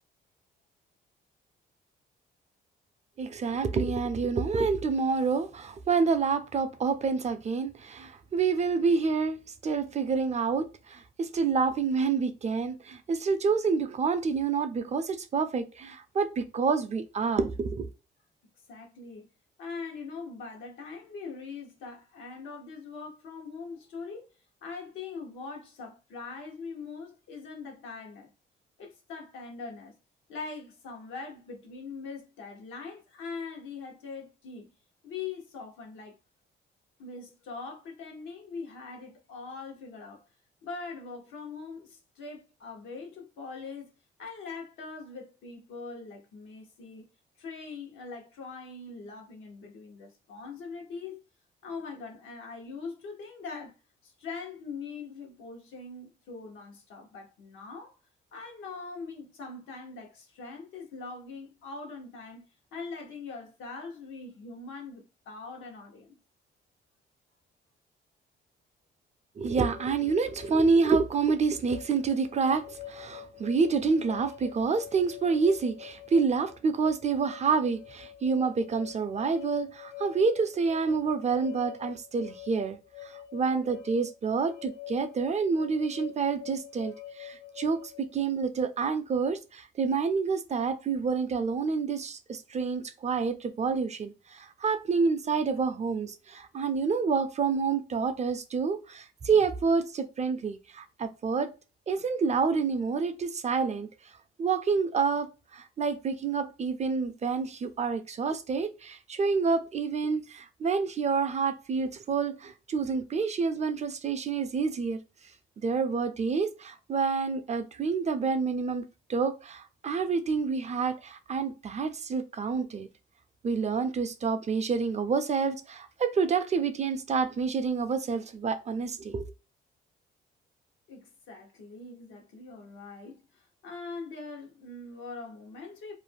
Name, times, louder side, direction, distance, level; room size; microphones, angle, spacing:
voice 1, 3.2-9.4 9.6-17.9 69.4-101.5 101.9-103.9 104.4-115.0 115.6-118.8 119.1-122.9 123.4-129.3, right 5 dB, 35° right, 0.4 m, -28 dB
voice 2, 18.7-19.3 19.6-24.3 24.6-28.3 28.8-29.9 30.3-34.7 35.0-36.2 37.0-40.2 40.6-43.9 44.2-47.1 47.4-51.2 51.6-53.7 54.0-57.9 58.3-62.4 62.7-66.2 130.9-135.9, left 4 dB, 85° left, 0.9 m, -42 dB
sound 1, 69.5-88.2, left 11 dB, 70° left, 0.5 m, -46 dB
2.5 x 2.1 x 3.3 m
cardioid pair, 90°, 20 cm